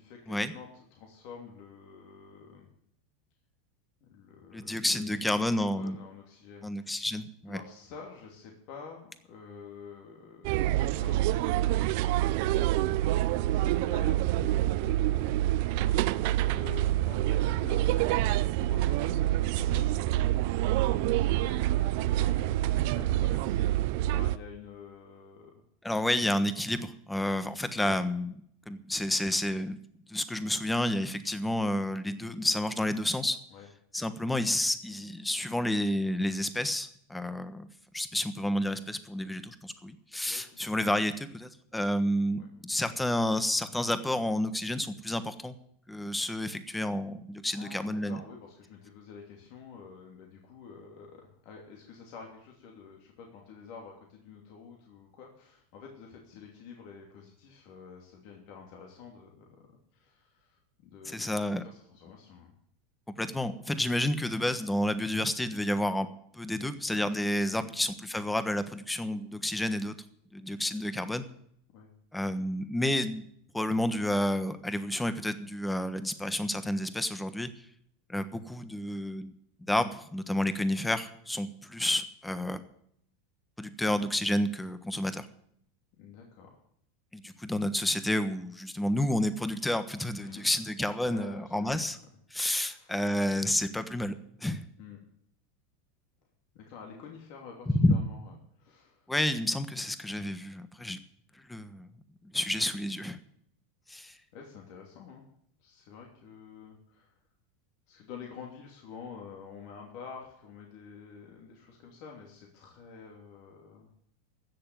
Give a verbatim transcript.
qui fait que les Ouais. plantes transforment le Le le dioxyde de le carbone en carbone en oxygène. en oxygène, ouais. Alors ça, je sais pas, heu il y a une, heu Alors ouais, il y a un équilibre. Heu, en fait, la, mmh, comme c'est c'est c'est de ce que je me souviens, il y a effectivement, heu, les deux, ça marche dans les deux sens. Ouais. Simplement, ils s ils suivant les les espèces, heu, enfin, je sais pas si on peut vraiment dire espèces pour des végétaux, je pense que oui. Ouais, c'est Suivant les variétés peut-être, hem, Ouais. certains certains apports en oxygène sont plus importants que ceux effectués en dioxyde de carbone la D'accord, oui, parce que je m'étais posé la question, heu, bah, du coup, heu, ah, est-ce que ça sert à quelque chose, tu vois, de, je sais pas, de planter des arbres à côté d'une autoroute ou quoi? En fait, le fait si l'équilibre est positif, heu, ça devient hyper intéressant de de C'est ça, de ouais. faire ces transformations, ouais. Complètement. En fait, j'imagine que de base, dans la biodiversité, il devait y avoir un peu des deux, c'est-à-dire des arbres qui sont plus favorables à la production d'oxygène et d'autres de dioxyde de carbone. Ouais. Hem, mais probablement dû à à l'évolution et peut-être dû à la disparition de certaines espèces aujourd'hui, heu, beaucoup de d'arbres, notamment les conifères, sont plus, heu, producteurs d'oxygène que consommateurs. D'accord. Et du coup, dans notre société où justement nous, on est producteurs plutôt de dioxyde de carbone, Ouais, heu, bien en sûr, masse, ouais. heu, c'est pas plus mal. Mmh. D'accord, ah les conifères, heu, particulièrement, ouais. Ouais, il me semble que c'est ce que j'avais vu. Après, j'ai plus le le sujet sous les yeux. Ouais, c'est intéressant, hein. C'est vrai que parce que dans les grandes villes, souvent, heu, on met un parc, on met des des choses comme ça, mais c'est très, heu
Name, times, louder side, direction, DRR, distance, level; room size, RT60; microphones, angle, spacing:
voice 1, 0.0-2.7 4.0-7.0 7.5-10.5 10.8-11.2 11.6-12.0 13.4-16.0 16.3-18.3 18.6-20.0 20.8-23.7 24.0-25.5 33.5-33.7 39.2-39.4 40.3-40.6 42.4-42.5 47.4-61.3 61.6-62.5 67.5-67.8 71.7-71.9 86.0-86.6 90.2-90.6 91.0-91.8 92.5-92.9 94.8-95.0 96.5-99.1 102.3-102.7 104.0-105.3 105.6-107.1 107.9-114.1, left 6 dB, 60° left, 0 dB, 2.9 m, -49 dB
voice 2, 4.5-6.0 6.6-7.6 25.8-29.8 30.1-33.4 33.9-37.7 37.9-45.5 45.9-48.2 61.1-61.6 63.1-66.1 66.3-70.0 70.3-71.2 72.1-73.3 73.5-77.5 78.1-79.3 79.7-82.6 83.6-85.3 87.1-92.0 92.3-94.6 97.7-98.0 99.1-101.0 101.5-101.9 102.3-103.2 103.9-104.2, left 1 dB, 5° left, 12 dB, 1.3 m, -30 dB
sound 1, 10.4-24.4, right 14 dB, 65° right, 0.6 m, -27 dB
15.5 x 6.8 x 9.1 m, 0.69 s
hypercardioid pair, 105°, 0 cm